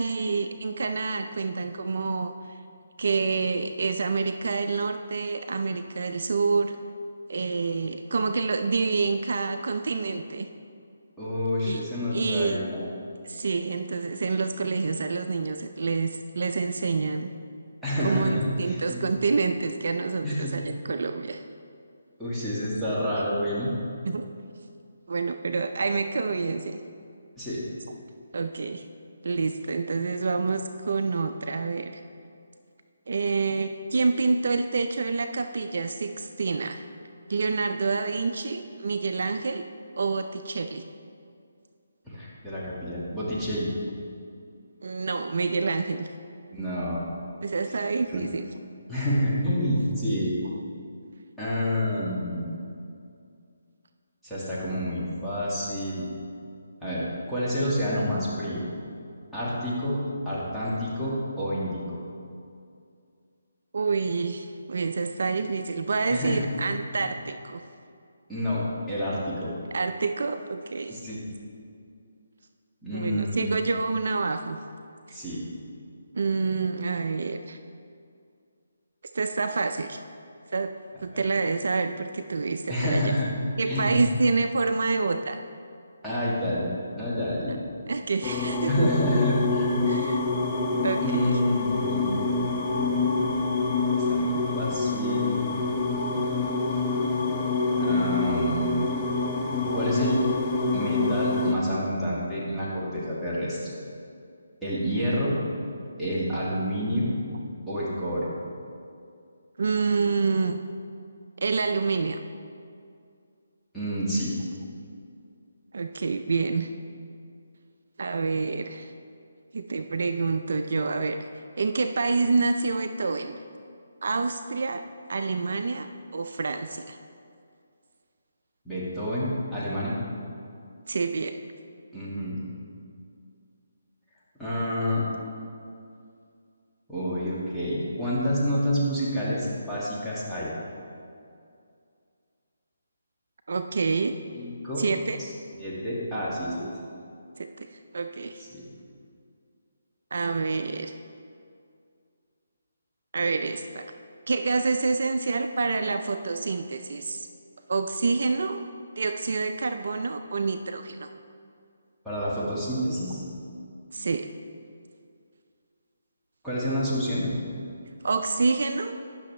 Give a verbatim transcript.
Y en Canadá cuentan como que es América del Norte, América del Sur, eh, como que lo dividen cada continente. Uy, Y, ese no lo y sabía. sí, entonces en los colegios a los niños les, les enseñan como distintos continentes que a nosotros allá en Colombia. Uy, ese está raro, bueno. Bueno, pero ahí me quedó bien, sí. Sí. Ok, listo. Entonces vamos con otra. A ver. Eh, ¿quién pintó el techo de la Capilla Sixtina? ¿Leonardo da Vinci, Miguel Ángel o Botticelli? De la capilla. Botticelli. No, Miguel Ángel. No. Esa está difícil. Sí. Am, o sea, está como muy fácil. A ver, ¿cuál es el océano más frío? ¿Ártico, Artántico o Índico? Uy, uy, esa está difícil. Voy a decir Antártico. No, el Ártico. ¿Ártico? Ok. Sí. Bueno, sigo Mm, yo una abajo. sí. Mm, a ver, esta está fácil. Esta tú te la debes saber porque tú viviste por allá. ¿Qué país tiene forma de bota? Ah, Italia. No, ya ahí. Ok, ok. Está muy fácil. Am, ¿cuál es el metal más abundante en la corteza terrestre? ¿El hierro, el aluminio o el cobre? Mm, el aluminio. Mm, sí. Ok, bien. A ver, ¿qué te pregunto yo? A ver, ¿en qué país nació Beethoven? ¿Austria, Alemania o Francia? Beethoven, Alemania. Sí, bien. Ujú. Ah, uy, ok. ¿Cuántas notas musicales básicas hay? Ok, Cinco, siete. siete. Ah, sí, siete. Siete. Ok. Sí. A ver, a ver esta. ¿Qué gas es esencial para la fotosíntesis? ¿Oxígeno, dióxido de carbono o nitrógeno? Para la fotosíntesis, Sí. ¿cuáles son las opciones? Oxígeno,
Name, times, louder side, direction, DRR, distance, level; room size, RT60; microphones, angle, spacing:
voice 1, 0.0-2.3 3.0-6.8 7.3-10.5 11.6-11.8 12.1-12.6 13.2-17.3 18.0-21.4 24.0-24.2 25.1-26.8 28.3-28.8 29.2-31.9 33.1-36.8 37.3-39.6 40.0-40.8 44.8-46.1 47.4-48.5 63.7-67.6 69.7-71.0 72.9-74.6 76.1-77.6 79.1-80.0 80.5-80.7 81.0-83.0 83.6-85.4 87.9-88.7 89.9-90.2 90.8-91.4 109.6-110.6 111.4-112.2 115.7-116.7 118.0-118.9 119.5-121.2 121.6-123.3 124.0-124.8 125.1-127.0 130.9-131.4 143.5-144.1 144.8-145.2 147.4-147.7 147.9-148.4 150.1-150.9 153.1-153.9 154.3-157.3 157.7-158.6 159.0-161.1 163.9-164.3 168.0-169.0, right 4 dB, 65° right, 7 dB, 0.3 m, -27 dB
voice 2, 11.2-12.8 17.8-19.0 20.2-20.5 22.2-23.7 27.4-27.6 42.1-43.7 46.5-47.0 48.1-48.2 48.9-50.3 51.4-52.4 54.2-56.1 56.8-58.6 59.3-60.0 60.2-62.0 66.1-66.4 68.3-69.5 70.9-71.3 72.8-73.6 75.1-75.4 81.1-81.2 82.7-83.3 83.7-84.0 86.0-87.6 88.7-89.7 91.0-92.2 93.9-95.4 97.8-98.7 99.6-100.2 100.7-103.7 104.6-105.3 106.0-107.1 107.7-108.3 113.7-114.3 128.6-129.9 131.9-132.4 134.4-135.0 136.9-140.5 144.4-144.9 145.6-146.6 148.5-148.6 162.0-163.2 166.4-167.3, equal, ahead, -11 dB, 1.7 m, -28 dB
sound 1, 88.2-101.5, left 3 dB, 20° left, 0.6 m, -26 dB
10.0 x 6.1 x 3.2 m, 2.4 s
figure-of-eight pair, 155°, 0 cm